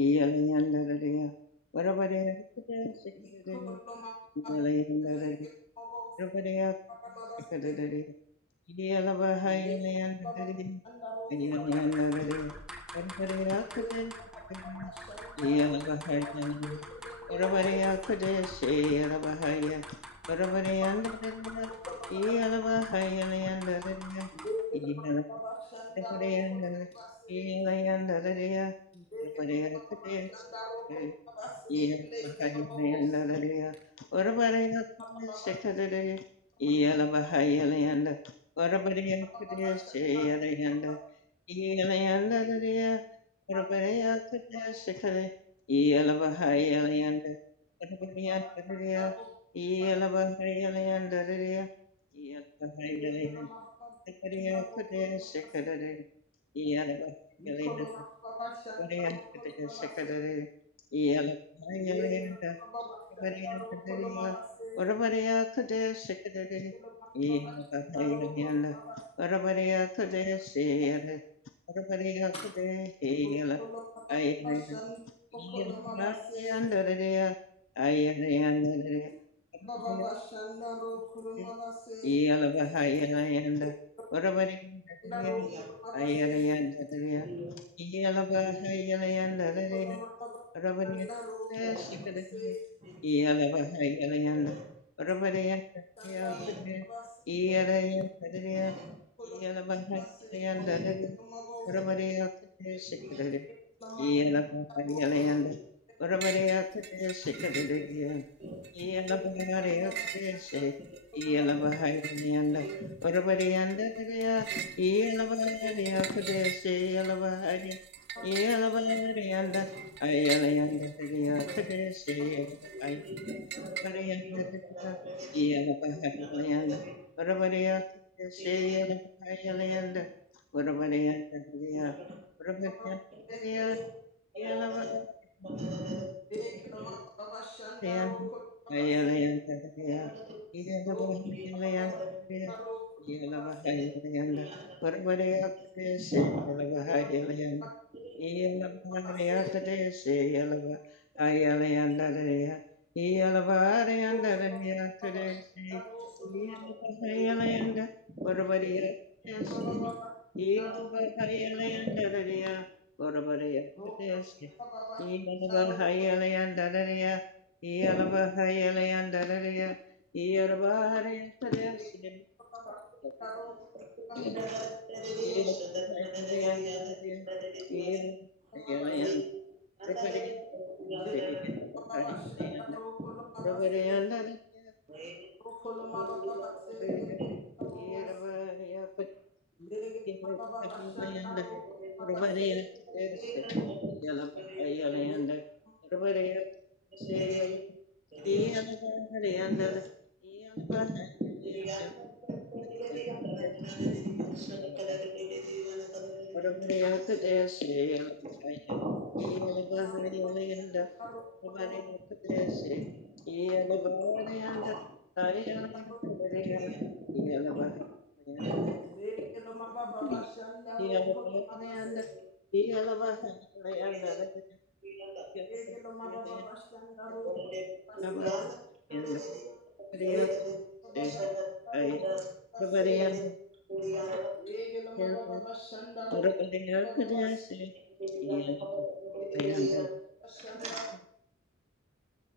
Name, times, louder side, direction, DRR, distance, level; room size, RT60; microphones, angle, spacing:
voice 1, 0.0-1.3 1.7-3.0 3.3-3.8 4.5-5.5 6.2-6.7 7.5-8.0 8.7-10.8 11.3-12.5 12.9-14.1 14.5-14.9 15.4-16.8 17.3-20.0 20.3-21.7 22.1-24.3 24.8-25.2 26.0-26.9 27.3-28.7 29.4-30.3 30.9-31.1 31.7-34.9 35.1-36.2 36.6-41.0 41.5-43.0 43.5-45.3 45.7-47.4 47.8-49.1 49.5-51.7 52.1-53.5 54.2-56.0 56.5-57.1 57.5-57.7 58.8-59.2 59.6-60.5 60.9-62.6 63.2-64.4 64.8-66.7 67.1-68.7 69.2-71.2 71.7-73.6 74.1-74.8 75.4-77.4 77.8-79.1 79.9-80.0 81.4-81.5 82.0-83.7 84.1-85.5 85.9-87.3 87.8-90.0 90.5-91.1 91.5-92.6 93.0-94.6 95.0-96.3 96.6-96.9 97.3-98.8 99.3-100.1 100.3-101.2 101.7-102.3 102.6-103.5 104.0-105.6 106.0-108.2 108.7-110.7 111.1-112.7 113.0-114.5 114.8-117.8 118.2-119.7 120.0-123.0 123.8-125.0 125.3-126.8 127.2-127.8 128.2-130.1 130.5-131.9 132.4-133.0 133.3-133.8 134.4-135.1 137.8-138.3 138.7-140.1 140.5-141.9 142.3-142.5 143.1-144.5 144.8-147.7 148.2-152.6 153.0-155.8 156.3-157.9 158.2-158.9 159.3-159.9 160.4-162.7 163.0-163.6 164.0-164.5 165.0-167.2 167.6-169.8 170.1-172.2 174.2-174.4 175.2-177.3 177.7-178.2 178.5-179.2 179.9-180.3 181.1-181.4 181.7-182.0 182.4-182.8 183.4-184.7 186.8-187.0 187.8-189.1 190.1-190.4 190.8-191.5 192.0-192.6 192.9-193.4 194.0-195.4 195.9-196.5 197.0-197.6 198.2-199.8 200.2-200.9 201.8-201.9 202.9-203.0 203.4-203.5 204.5-205.0 206.3-208.6 209.2-210.9 211.4-212.0 212.2-212.8 213.3-214.7 215.2-216.7 217.1-217.8 218.3-218.5 220.0-220.2 220.8-222.1 222.5-224.3 225.3-225.5 226.0-226.4 228.0-228.3 228.9-229.2 229.9-230.3 230.9-231.2 231.7-232.0 232.6-233.3 235.0-235.4 236.1-237.7 238.2-238.6 239.3-239.9, left 4 dB, 70° left, 10 dB, 0.6 m, -31 dB
voice 2, 3.1-4.1 4.4-4.6 5.1-5.4 5.8-6.1 7.1-7.7 9.4-9.7 10.2-10.5 10.8-11.8 12.2-12.3 13.2-13.3 13.7-14.1 14.6-15.8 16.1-16.3 16.6-17.8 21.9-22.1 24.4-24.9 25.3-26.6 26.9-27.5 28.9-29.3 29.9-31.0 31.3-33.1 35.3-35.5 39.6-39.8 43.5-43.6 44.7-44.8 48.3-48.5 48.9-49.3 53.0-53.9 54.5-55.2 57.4-60.1 61.8-64.8 66.8-66.9 67.3-67.5 67.9-69.0 71.1-71.2 72.3-72.4 73.6-73.8 74.4-75.0 75.3-76.6 79.6-82.1 85.0-85.4 85.7-86.4 89.7-90.3 90.8-91.5 92.3-92.6 96.0-96.5 96.9-97.0 99.2-99.4 99.9-100.4 101.2-101.7 103.8-104.1 104.9-105.2 109.1-109.3 109.7-110.0 110.5-110.6 111.3-111.4 115.6-116.0 118.1-118.6 122.2-122.3 132.8-132.9 133.3-133.7 134.4-134.6 136.3-138.4 138.7-139.1 140.9-141.1 141.8-142.0 142.5-142.8 143.3-143.5 146.8-147.1 149.0-149.5 154.1-154.2 155.1-155.4 155.7-156.6 158.7-158.8 159.5-159.9 160.6-160.9 163.8-163.9 164.6-165.0 165.5-165.9 168.7-168.8 171.7-171.9 172.5-172.7 173.2-173.6 174.1-174.2 178.5-178.9 180.9-181.0 181.9-182.3 182.7-183.6 183.9-184.0 185.4-186.4 186.7-187.1 187.6-188.1 189.6-190.0 190.4-191.6 192.0-192.2 195.0-195.2 209.7-209.9 210.2-210.3 211.0-211.2 211.6-211.8 219.0-222.0 225.5-227.3 227.9-228.0 229.9-230.2 230.8-231.2 231.7-232.0 232.5-233.0 234.4-236.3 236.8-237.2 240.2-240.8, left 1 dB, 30° left, 0 dB, 1.7 m, -41 dB
sound 1, 11.5-24.7, equal, 5° right, 1.7 m, -47 dB
voice 3, 87.1-87.5 88.4-88.5 89.2-89.5 91.6-92.0 92.8-93.0 94.2-94.7 96.3-96.6 97.3-97.6 98.5-98.9 100.5-100.9 101.7-101.9 102.9-103.3 104.2-104.5 105.1-105.6 107.3-107.6 108.4-108.6 111.5-111.7 112.5-112.9 114.4-114.6 116.1-116.4 118.2-118.3 119.4-119.9 121.3-121.6 122.7-123.7 124.0-124.4 124.7-125.4 126.1-127.0 128.4-128.8 129.5-130.0 131.7-132.1 133.1-133.2 133.6-133.9 134.3-134.9 135.4-136.1 136.8-136.9 138.1-138.3 138.9-139.3 139.9-140.4 141.1-141.5 141.8-142.1 143.6-143.9 144.2-144.7 146.1-146.5 148.0-148.2 149.3-149.7 156.2-156.3 157.0-157.6 158.2-158.3 158.6-158.7 159.4-159.9 160.6-160.8 161.4-161.8 162.3-162.5 167.8-168.1 173.4-173.8 174.2-176.9 177.3-177.9 178.9-179.3 179.8-181.5 184.9-185.1 185.9-186.6 187.2-187.3 191.5-191.9 192.2-192.6 192.9-193.9 194.3-194.6 194.9-195.1 197.0-197.6 198.1-198.6 199.2-199.8 200.9-201.0 201.4-207.3 208.7-209.4 210.0-210.1 212.3-212.8 214.1-214.9 216.4-216.8 217.5-217.7 218.4-218.7 221.8-221.9 223.8-224.2 224.8-225.2 227.2-227.6 228.0-228.5 228.9-229.6 230.0-230.5 230.9-231.5 232.0-232.2 232.8-233.2 233.7-234.3 238.0-238.4 238.7-239.9 240.3-240.8, right 1 dB, 35° right, 0 dB, 2.7 m, -38 dB
sound 2, 106.2-106.6 106.8-108.2 108.6-123.9, right 10 dB, 55° right, 0.8 m, -42 dB
13.5 x 12.5 x 4.2 m, 0.66 s
head